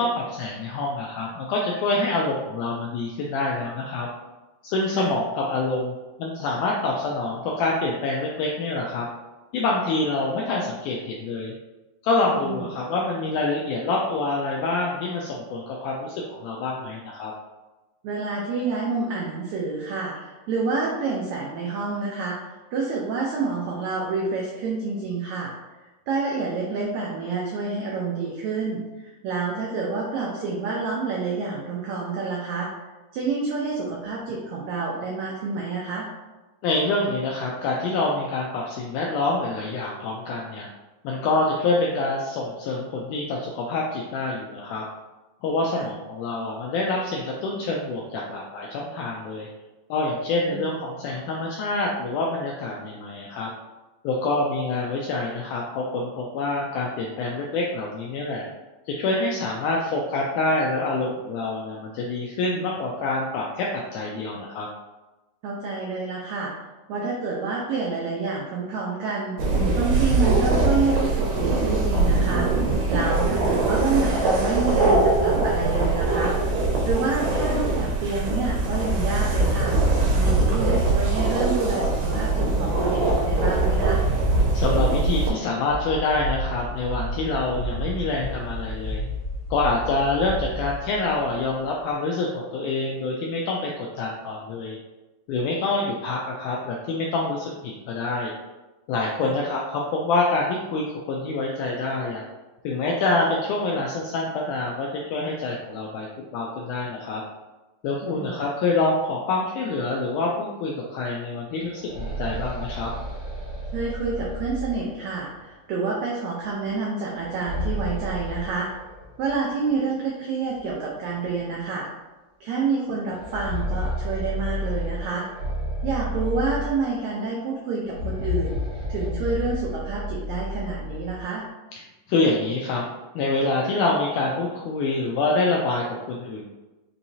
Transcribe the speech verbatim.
ก็ปรับแสงในห้องอะครับมันก็จะช่วยให้อารมณ์ของเรามันดีขึ้นได้แล้วนะครับซึ่งสมองกับอารมณ์มันสามารถตอบสนองต่อการเปลี่ยนแปลงเล็กๆนี่แหละครับที่บางทีเราไม่ทันสังเกตเห็นเลยก็ลองดูอะครับว่ามันมีรายละเอียดรอบตัวอะไรบ้างที่มันส่งผลกับความรู้สึกของเราบ้างไหมนะครับ เวลาที่ย้ายมุมอ่านหนังสือค่ะหรือว่าเปลี่ยนแสงในห้องนะคะรู้สึกว่าสมองของเรา refresh ขึ้นจริงๆค่ะรายละเอียดเล็กๆแบบเนี้ยช่วยให้อารมณ์ดีขึ้นแล้วถ้าเกิดว่าปรับสิ่งแวดล้อมหลายๆอย่างพร้อมๆกันล่ะคะจะยิ่งช่วยให้สุขภาพจิตของเราได้มากขึ้นไหมอะคะในเรื่องนี้นะครับการที่เรามีการปรับสิ่งแวดล้อมหลายๆอย่างพร้อมกันเนี่ยมันก็จะช่วยเป็นการส่งเสริมผลดีต่อสุขภาพจิตได้อยู่นะครับเพราะว่าสมองค่ะของเราอะมันได้รับสิ่งกระตุ้นเชิงบวกจากหลากหลายช่องทางเลยก็อย่างเช่นในเรื่องของแสงธรรมชาติหรือว่าบรรยากาศใหม่ๆอะครับแล้วก็มีงานวิจัยนะครับเขาค้นพบว่าการเปลี่ยนแปลงเล็กๆเหล่านี้เนี่ยแหละจะช่วยให้สามารถโฟกัสได้แล้วอารมณ์ของเราเนี่ยมันจะดีขึ้นมากกว่าการปรับแค่ปัจจัยเดียวนะครับ เข้าใจเลยล่ะค่ะว่าถ้าเกิดว่าเปลี่ยนหลายๆอย่างพร้อมๆกันบางทีมันก็ช่วยให้รู้สึกดีขึ้นจริงนะคะแล้วถ้าเกิดว่าวันไหนเราไม่มีแรงจะปรับอะไรเลยนะคะหรือว่าแค่ลุกจากเตียงเนี่ยก็ยังยากเลยค่ะมีที่ไหนช่วยให้เริ่มดูแลสุขภาพจิตของตัวเองได้บ้างไหมคะสำหรับวิธีที่สามารถช่วยได้นะครับในวันที่เรายังไม่มีแรงทำอะไรเลยก็อาจจะเริ่มจากการแค่เราอะยอมรับความรู้สึกของตัวเองโดยที่ไม่ต้องไปกดดันต่อเลยหรือไม่ก็หยุดพักอะครับแบบที่ไม่ต้องรู้สึกผิดก็ได้หลายคนนะคค่ะรับเขาพบว่าการที่คุยกับคนที่ไว้ใจได้อะถึงแม้จะเป็นช่วงเวลาสั้นๆก็ตามก็จะช่วยให้ใจของเราเบาขึ้นเบาขึ้นได้นะครับแล้วอืคุณม นะครับเคยลองขอความช่วยเหลือหรือว่าพูดคุยกับใครในวันที่รู้สึกเหนื่อยใจบ้างไหมครับ เคยคุยกับเพื่อนสนิทค่ะหรือว่าไปขอคำแนะนำจากอาจารย์ที่ไว้ใจนะคะเวลาที่มีเรื่องเครียดๆเกี่ยวกับการเรียนนะคะแค่มีคนรับฟังก็ช่วยได้มากเลยนะคะอยากรู้ว่าทำไมการได้พูดคุยกับคนอื่นถึงช่วยเรื่องสุขภาพจิตได้ขนาดนี้ล่ะคะคืออย่างนี้ครับในเวลาที่เรามีการพูดคุยหรือว่าได้ระบายกับคนอื่น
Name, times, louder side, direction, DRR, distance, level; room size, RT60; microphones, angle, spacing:
voice 1, 0.0-4.1 4.6-9.1 9.5-11.5 12.0-17.3 36.6-40.7 41.0-44.8 45.4-49.5 49.9-53.5 54.0-58.4 58.9-63.7 63.9-64.7 84.5-89.0 89.5-94.8 95.3-98.3 98.9-102.2 102.6-106.1 106.3-107.2 107.8-112.9 132.1-132.9 133.2-136.5, left 3 dB, 85° left, -2 dB, 1.7 m, -26 dB
voice 2, 12.3-12.7 18.0-25.5 26.1-32.7 33.1-36.1 45.8-45.9 50.4-50.7 65.4-66.5 66.9-72.5 72.9-76.4 76.8-79.8 80.2-84.0 99.2-99.3 108.0-108.4 113.7-118.7 119.2-121.9 122.4-125.3 125.8-128.6 128.9-131.5, right 4 dB, 90° right, -3 dB, 1.6 m, -28 dB
sound 1, 69.4-85.3, right 2 dB, 70° right, 1.8 m, -22 dB
sound 2, 85.7-91.8, equal, 60° left, 1.1 m, -32 dB
sound 3, 111.6-115.4 117.2-119.4 119.7-119.8 120.6-120.7 121.2-121.4 123.0-127.2 127.8-131.2, left 1 dB, 55° right, 1.1 m, -31 dB
5.4 x 2.9 x 2.6 m, 1.1 s
omnidirectional pair, 4.0 m